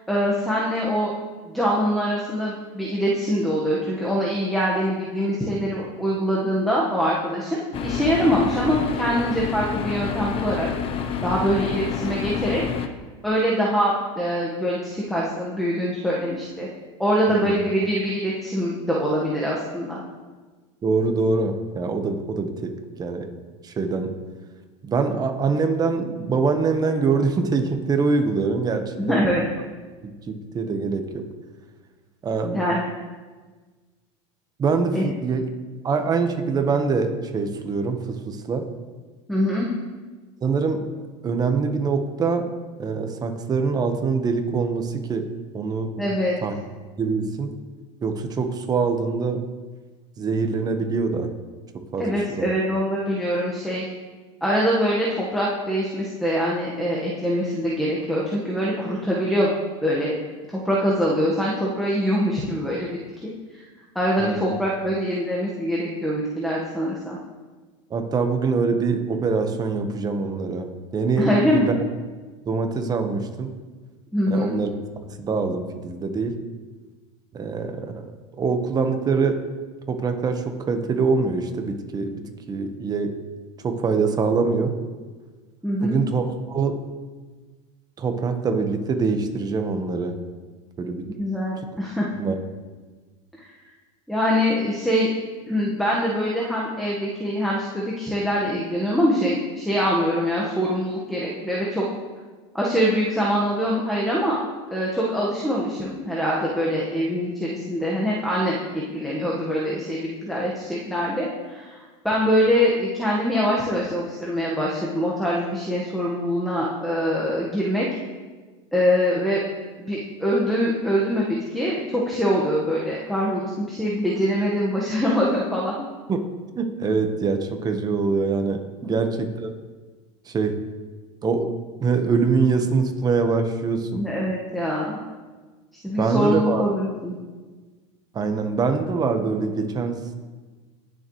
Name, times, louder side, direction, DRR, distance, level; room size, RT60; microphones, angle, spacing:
voice 1, 0.1-1.1 1.4-10.7 11.2-12.6 13.2-16.7 17.0-20.0 29.0-29.4 32.5-32.8 34.9-35.0 39.3-39.7 46.0-46.4 52.0-53.8 54.4-59.5 59.8-60.2 60.5-63.3 63.9-67.2 71.2-71.7 74.1-74.5 85.6-86.0 91.2-92.0 93.4-93.5 94.1-95.1 95.5-101.8 102.5-104.4 104.7-117.9 118.7-119.4 119.8-125.7 128.8-128.9 133.9-135.0 135.8-137.2, equal, ahead, -5 dB, 1.4 m, -24 dB
sound 1, 7.7-12.9, left 7 dB, 40° left, 0.8 m, -28 dB
voice 2, 20.8-23.3 23.6-24.1 24.8-29.2 30.0-31.2 32.2-32.6 34.6-35.5 35.8-38.7 40.4-40.8 41.2-42.5 42.8-45.3 45.5-45.9 46.4-46.5 47.0-47.5 48.0-49.4 50.2-51.3 51.9-52.5 64.2-64.5 67.9-71.7 72.5-73.5 74.3-74.7 75.2-76.4 77.3-78.1 78.4-79.4 79.9-82.2 82.5-83.2 83.6-84.7 85.8-86.8 88.0-90.2 90.8-91.1 92.1-92.3 126.1-126.2 126.6-129.5 130.3-130.6 131.2-131.5 131.8-134.0 136.0-136.7 138.1-140.0, right 4 dB, 25° right, 6 dB, 1.2 m, -24 dB
18.5 x 6.8 x 3.2 m, 1.4 s
supercardioid pair, 115°, 15 cm